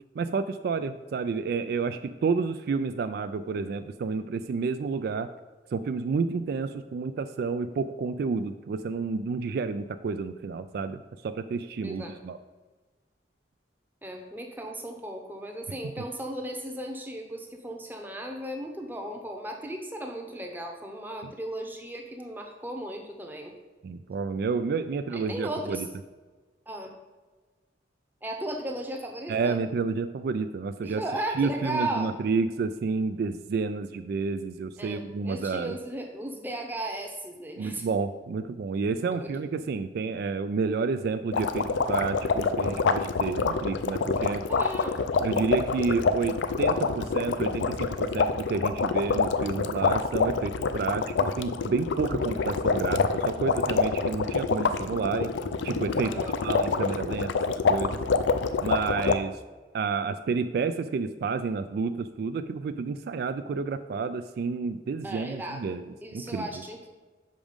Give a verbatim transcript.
Mas falta história, sabe? É, eu acho que todos os filmes da Marvel, por exemplo, estão indo para esse mesmo lugar. São filmes muito intensos, com muita ação e pouco conteúdo, que você não, não digere muita coisa no final, sabe? É só para ter estímulo Exato. visual. É, me cansa um pouco, mas assim, pensando nesses antigos que funcionava, é muito bom. Pô, Matrix era muito legal, foi uma trilogia que me marcou muito também. Então, meu, meu- minha Aí tem trilogia outros. favorita. Ah, é a tua trilogia É a favorita? minha trilogia favorita. Nossa, eu já Ah, assisti que os filmes do legal! Matrix, assim, dezenas de vezes. Eu sei É, algumas eu tinha os, das. os V H S Muito deles. bom, muito bom. E esse é um filme que, Muito. assim, tem é, o melhor exemplo de efeitos práticos que a gente pode ter de Matrix, né? Porque eu diria que oitenta por cento, oitenta e cinco por cento do que a gente vê nos filmes lá são efeitos práticos, tem bem pouca computação gráfica, só coisas realmente que não tinha como eles simularem, tipo efeito de bala em câmera lenta, essas coisas. Mas a- as peripécias que eles fazem nas lutas, tudo, aquilo foi tudo ensaiado e coreografado, assim, É dezenas de irado. vezes. Isso eu Incrível. acho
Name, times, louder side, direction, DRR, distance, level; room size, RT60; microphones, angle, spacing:
voice 1, 0.2-5.3 5.7-12.4 16.0-16.1 21.2-21.3 23.8-25.9 29.3-31.0 31.3-35.8 37.6-44.4 45.2-55.3 55.6-57.3 57.7-58.0 58.6-59.4 59.7-65.8 66.1-66.5, right 4 dB, 60° right, 11 dB, 0.3 m, -30 dB
voice 2, 14.0-23.5 25.1-25.8 26.7-26.9 28.2-29.6 30.8-32.1 34.8-37.8 39.1-39.3 44.5-45.0 56.0-56.5 65.0-66.9, right 1 dB, 10° right, 3 dB, 0.8 m, -36 dB
sound 1, 41.3-59.1, left 4 dB, 75° left, 0.4 m, -26 dB
6.1 x 5.3 x 5.1 m, 1.3 s
head